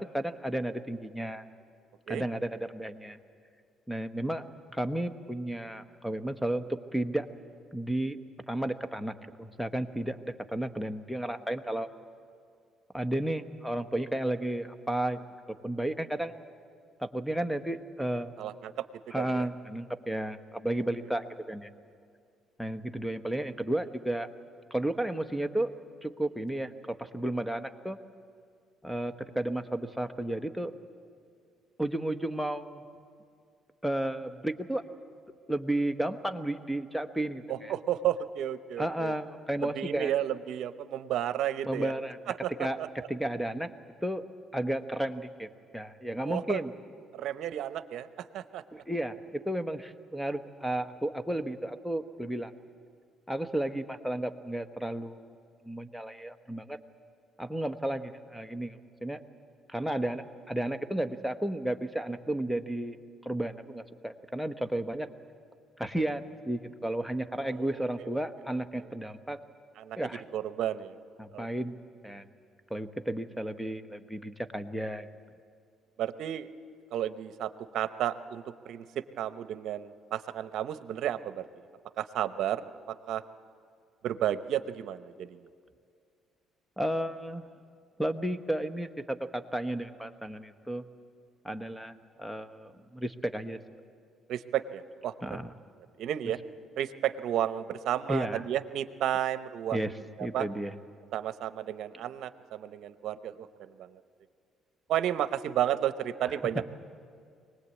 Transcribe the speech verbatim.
kadang ada nada tingginya, Oke. kadang ada nada rendahnya. Nah, memang kami punya komitmen selalu untuk tidak di pertama dekat anak gitu, usahakan tidak dekat anak dan dia ngerasain kalau ada nih orang tuanya kayak lagi apa, walaupun bayi kan kadang takutnya kan nanti, eee Salah nangkep gitu kali heeh, ya? nggak nangkep ya, apalagi balita gitu kan ya. Nah itu dua yang paling yang kedua juga kalau dulu kan emosinya tuh cukup ini ya, kalau pas belum ada anak tuh, eee, ketika ada masalah besar terjadi tuh, ujung-ujung mau, eee, break itu lebih gampang di diucapin gitu Oh, kan. oke oke oke. Heeh, Lebih emosi ini kan. ya, lebih apa, membara gitu ya? Membara. Nah ketika ketika ada anak itu agak kerem dikit, ya ya nggak Oh, mungkin. remnya di anak ya? Iya, itu memang pengaruh, eee, aku aku lebih itu, aku lebih bilang, aku selagi masalah nggak nggak terlalu menyalahi aturan banget, aku nggak masalah gini, eee, gini, maksudnya karena ada anak ada anak itu nggak bisa aku nggak bisa anak itu menjadi korban, aku nggak suka sih, karena dicontohin banyak, kasihan sih gitu kalau hanya karena egois orang Oke tua, oke. anak yang terdampak, Anaknya yah jadi korban ya? ngapain Oke. kan, kalau kita bisa lebih lebih bijak aja gitu. Berarti kalau di satu kata untuk prinsip kamu dengan pasangan kamu sebenarnya apa berarti? Apakah sabar? Apakah berbagi atau gimana jadinya? Eee, lebih ke ini sih satu katanya dengan pasangan itu adalah, eee, respect aja sih. Respect ya? Wah Heeh, penting banget. Ini nih ya, res respect ruang bersama iya, tadi ya, me time, ruang yes, apa, itu dia. sama-sama dengan anak, sama dengan keluarga, wah keren banget sih. Wah ini makasih banget loh cerita nih banyak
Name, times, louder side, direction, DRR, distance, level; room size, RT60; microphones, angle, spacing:
voice 1, 0.0-1.4 2.1-3.2 3.9-4.4 4.7-6.6 6.9-7.3 7.7-8.2 8.5-10.2 10.5-11.9 12.9-15.2 15.6-16.3 17.0-18.5 19.1-21.7 22.6-24.3 24.7-25.7 26.0-28.0 28.8-30.7 31.8-32.8 33.8-34.8 35.5-37.7 38.8-40.1 41.6-42.2 42.6-42.8 43.1-43.7 44.0-44.2 44.5-45.5 45.7-46.7 48.7-52.5 53.3-55.4 55.6-56.8 57.4-59.2 59.7-63.0 63.2-65.1 65.8-69.4 70.0-70.2 71.2-71.8 72.0-72.3 72.7-75.1 86.8-87.4 88.0-90.8 91.4-91.9 92.2-93.6 95.2-95.5 98.1-98.4 99.7-99.9 100.2-100.7, right 1 dB, ahead, 10 dB, 1.2 m, -33 dB
voice 2, 18.4-18.7 19.1-19.5 37.5-39.1 39.7-41.9 42.4-42.9 46.3-46.6 47.1-48.1 48.3-48.6 67.5-68.2 69.8-70.0 70.3-71.0 71.3-71.5 76.0-76.5 76.9-81.5 82.0-82.6 82.9-83.2 84.0-85.5 94.3-95.4 96.0-96.4 96.8-99.9 100.2-100.5 101.1-104.0 104.9-106.6, right 11 dB, 70° right, 12 dB, 0.8 m, -32 dB
23.5 x 19.5 x 8.3 m, 2.2 s
supercardioid pair, 80°, 0 cm